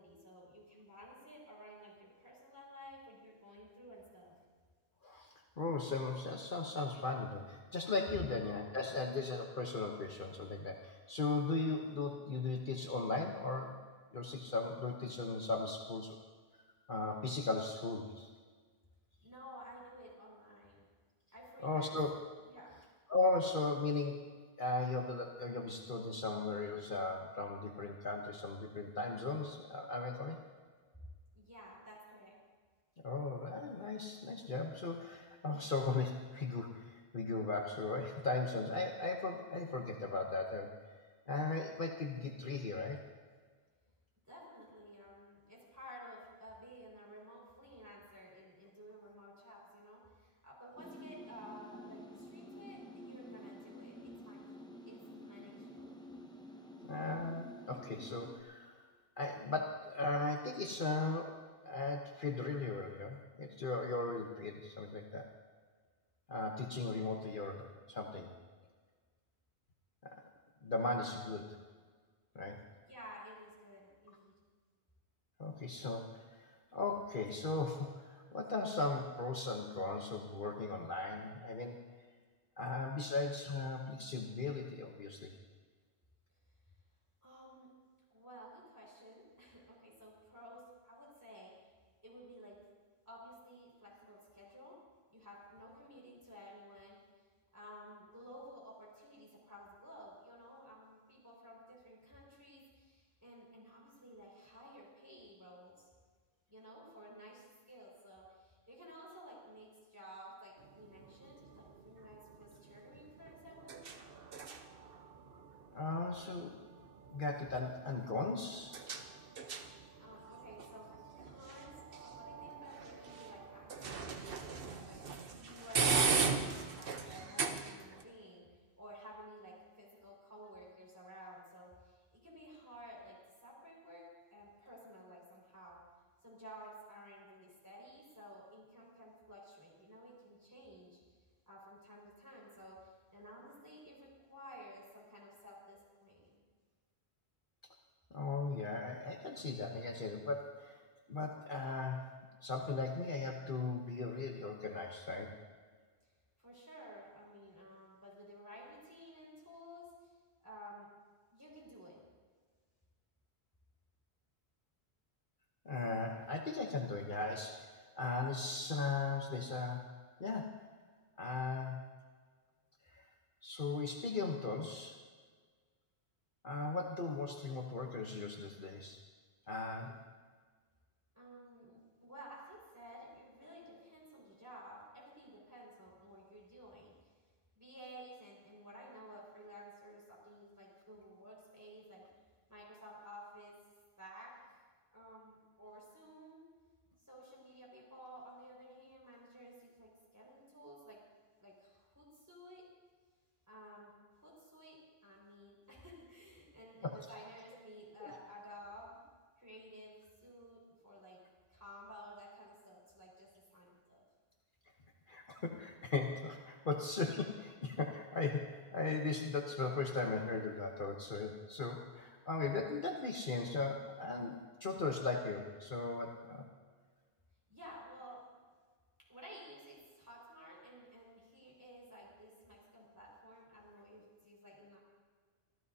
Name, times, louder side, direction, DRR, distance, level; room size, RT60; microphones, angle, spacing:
voice 1, 0.0-4.3 19.2-20.9 21.3-22.0 22.5-22.8 31.3-32.3 44.3-55.9 72.8-74.3 87.2-87.7 88.1-91.5 92.0-92.6 93.1-94.8 95.1-97.0 97.5-105.9 106.5-113.8 120.0-120.9 121.1-121.8 122.0-128.5 128.8-134.0 134.3-135.8 136.2-141.0 141.5-146.4 156.4-160.1 160.4-160.9 161.3-162.0 181.1-187.1 187.5-192.1 192.5-193.5 194.0-194.4 194.9-196.4 197.0-201.0 201.4-202.6 203.5-209.0 209.4-211.2 211.5-214.0 227.5-228.2 229.1-234.8, equal, 15° right, -4 dB, 5.2 m, -54 dB
voice 2, 5.0-13.8 14.1-16.2 16.9-18.3 21.6-22.1 23.1-30.4 33.0-40.7 41.3-43.0 56.9-58.8 59.2-65.3 66.3-68.3 70.0-70.3 70.6-71.6 72.3-72.6 75.4-81.8 82.6-85.3 115.7-116.6 117.1-118.8 148.1-150.8 151.1-152.1 152.4-155.3 165.6-169.8 170.2-170.6 171.2-171.8 172.9-173.1 173.4-175.0 176.4-179.0 179.5-180.0 206.8-207.0 208.0-208.1 215.1-226.5, left 3 dB, 55° left, 1 dB, 1.1 m, -37 dB
sound 1, 50.8-58.4, equal, 5° left, 0.7 m, -51 dB
sound 2, 110.6-128.0, right 5 dB, 60° right, 1.1 m, -40 dB
26.0 x 14.5 x 2.8 m, 1.5 s
omnidirectional pair, 1.1 m